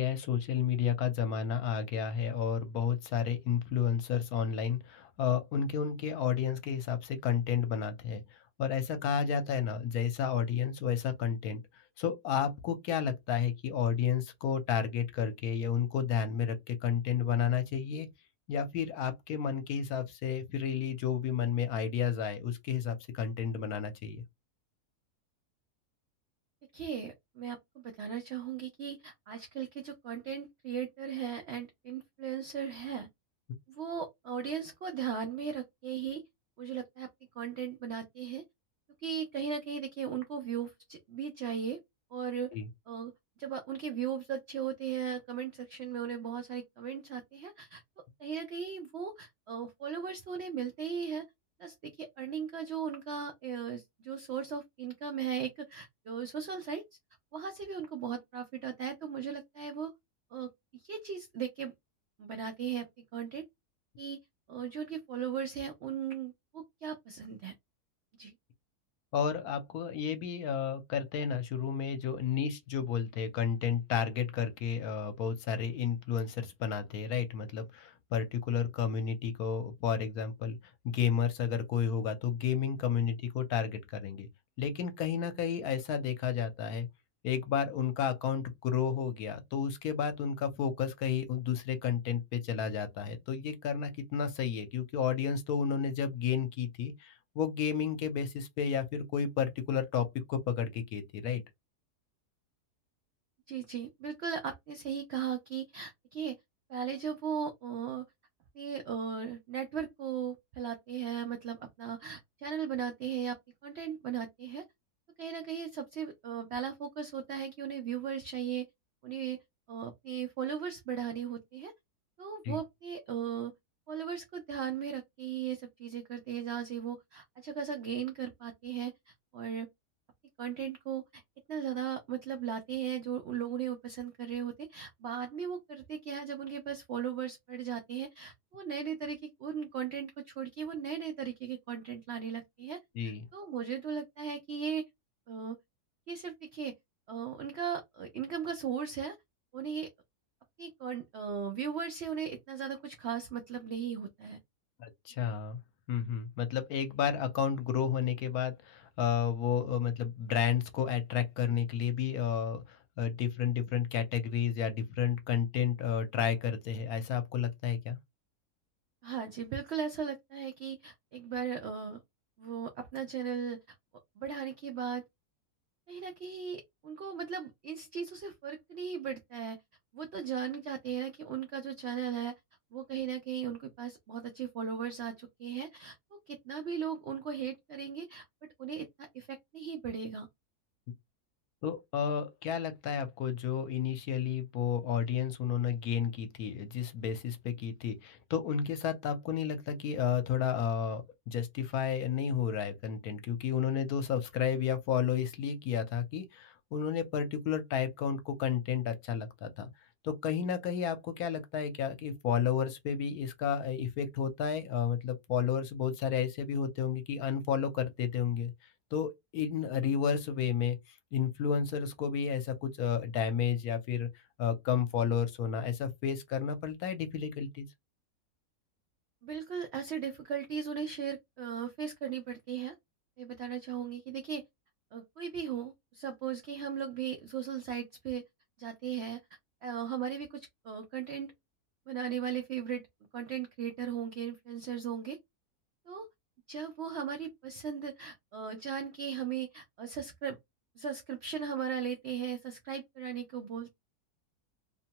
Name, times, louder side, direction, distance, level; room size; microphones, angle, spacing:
voice 1, 0.0-8.2 8.6-11.6 12.0-18.1 18.5-24.2 42.5-42.7 69.1-80.6 80.8-84.3 84.6-86.9 87.2-101.4 122.4-122.6 142.9-143.2 154.8-155.6 155.9-168.0 191.6-209.7 210.0-218.5 218.9-220.8 221.1-224.1 224.4-227.7, left 8 dB, 75° left, 1.1 m, -31 dB
voice 2, 26.7-33.1 33.7-36.2 36.6-37.1 37.4-38.4 39.0-41.8 42.1-42.5 42.9-43.1 43.4-47.8 48.2-51.3 51.6-56.8 57.3-59.9 60.3-61.7 62.2-63.5 64.0-64.2 64.5-67.5 68.2-68.3 103.5-106.4 106.7-108.0 108.5-113.4 113.6-114.6 115.2-118.7 119.0-119.4 119.7-121.7 122.2-123.5 123.9-129.7 130.4-131.2 131.5-144.8 145.3-145.6 146.1-146.7 147.1-149.2 149.5-149.9 150.6-154.4 155.2-155.3 169.0-172.0 172.4-173.6 174.2-175.0 175.9-179.6 179.9-182.3 182.7-190.3 229.2-232.7 233.2-234.4 234.9-238.2 238.6-239.2 239.6-241.3 241.9-242.8 243.1-245.2 245.9-246.1 246.5-250.4 250.8-253.7, right 8 dB, 80° right, 0.6 m, -37 dB
2.8 x 2.1 x 2.8 m
omnidirectional pair, 1.7 m